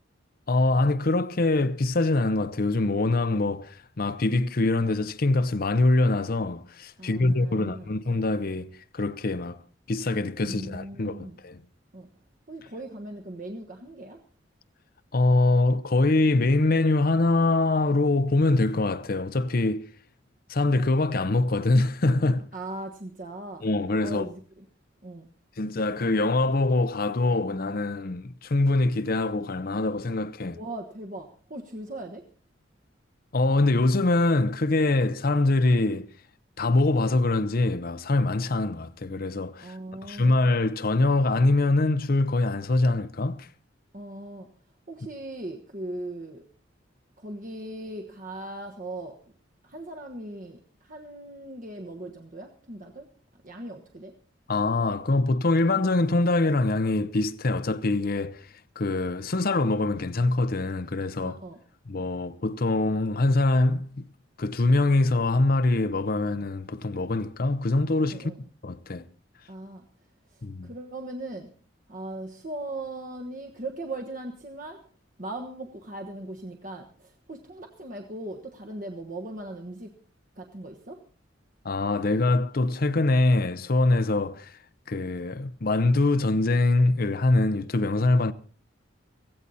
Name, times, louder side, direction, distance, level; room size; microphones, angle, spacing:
voice 1, 0.5-9.6 9.9-11.6 15.1-19.9 20.5-22.5 23.6-24.3 25.6-30.6 33.3-36.1 36.6-43.5 54.5-61.4 61.9-64.1 64.4-68.3 68.6-69.1 70.4-70.7 81.6-84.6 84.9-88.3, left 2 dB, 50° left, 0.7 m, -24 dB
voice 2, 7.0-7.9 10.4-11.4 11.9-12.1 12.5-14.2 22.5-23.6 24.0-24.6 25.0-25.3 30.5-32.2 39.6-40.4 43.9-44.5 44.9-46.4 47.2-49.2 49.6-53.1 53.4-54.1 61.2-61.6 68.1-68.4 69.5-69.8 70.3-71.5 71.9-74.8 75.2-79.9 80.4-81.0, right 1 dB, 45° right, 1.3 m, -39 dB
16.5 x 16.0 x 4.1 m
head